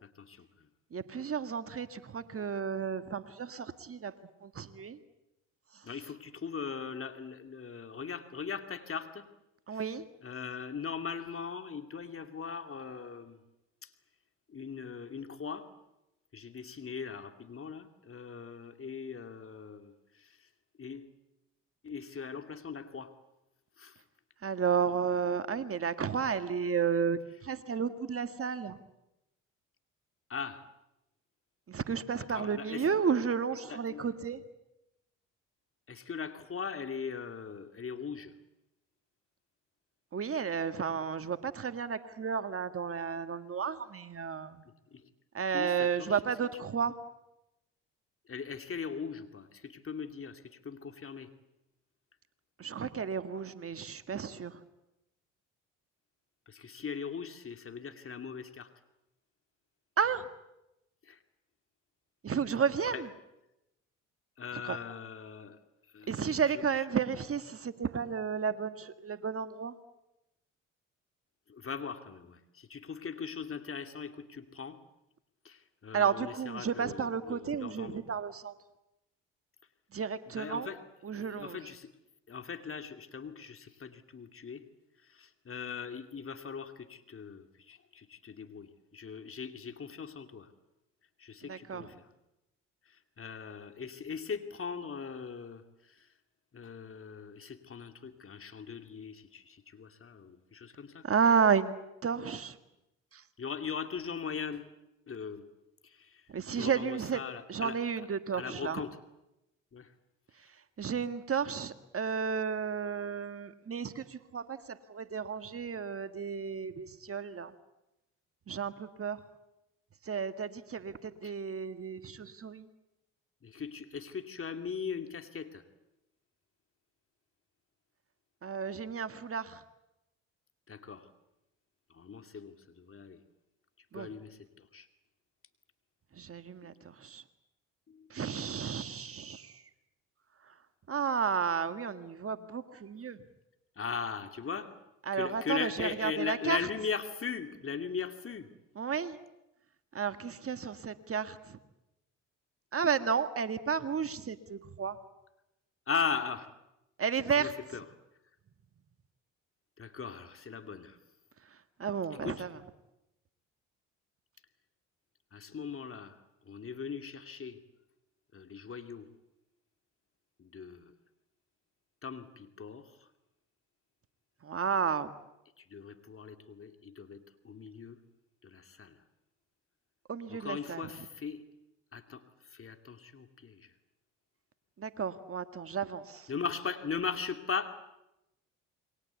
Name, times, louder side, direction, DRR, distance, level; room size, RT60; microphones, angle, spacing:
voice 1, 0.0-0.5 5.8-9.3 9.7-9.8 10.2-13.4 13.8-13.9 14.5-15.7 16.3-20.4 20.8-21.1 21.8-23.1 23.8-24.0 30.3-30.6 32.3-32.9 33.7-34.0 35.9-38.3 44.9-45.1 45.5-46.1 48.3-51.3 56.5-58.7 61.1-61.2 62.9-63.0 64.4-65.6 65.9-66.4 71.5-74.8 75.4-78.0 80.4-80.8 81.1-81.9 82.3-84.7 85.1-90.5 91.2-92.1 93.2-95.6 96.0-96.1 96.5-101.1 103.4-104.7 105.1-105.5 105.8-106.2 106.5-108.1 108.3-109.0 109.7-109.9 121.2-121.3 123.4-125.6 130.7-131.1 131.9-133.2 133.9-134.9 137.9-138.1 143.8-144.7 145.1-148.5 155.9-156.5 157.4-157.8 159.8-161.0 162.2-162.5 165.3-166.1 166.5-167.6 168.3-169.1 170.4-170.9 172.0-172.9 175.6-178.0 178.4-179.0 180.3-181.4 181.9-182.2 182.5-183.7 186.3-187.8, left 6 dB, 40° left, 7 dB, 2.6 m, -39 dB
voice 2, 0.9-4.1 4.4-5.0 9.7-10.0 24.4-28.8 31.7-34.4 40.1-44.6 45.3-46.9 52.6-54.6 60.0-60.3 62.2-63.1 64.5-64.8 66.1-69.7 75.9-78.5 79.9-80.7 81.0-81.6 91.4-91.9 101.0-101.7 102.0-102.6 103.1-103.2 106.3-107.2 107.5-108.8 110.8-117.5 118.5-119.2 120.1-122.7 128.4-129.6 133.9-134.1 136.2-137.2 138.1-139.6 140.9-143.2 145.1-146.6 148.7-149.2 149.9-151.6 152.7-155.0 157.0-157.5 161.8-162.6 174.4-175.1 180.1-180.8 184.8-186.3, right 6 dB, 40° right, 11 dB, 1.7 m, -32 dB
28.0 x 23.0 x 8.3 m, 0.90 s
hypercardioid pair, 55°, 34 cm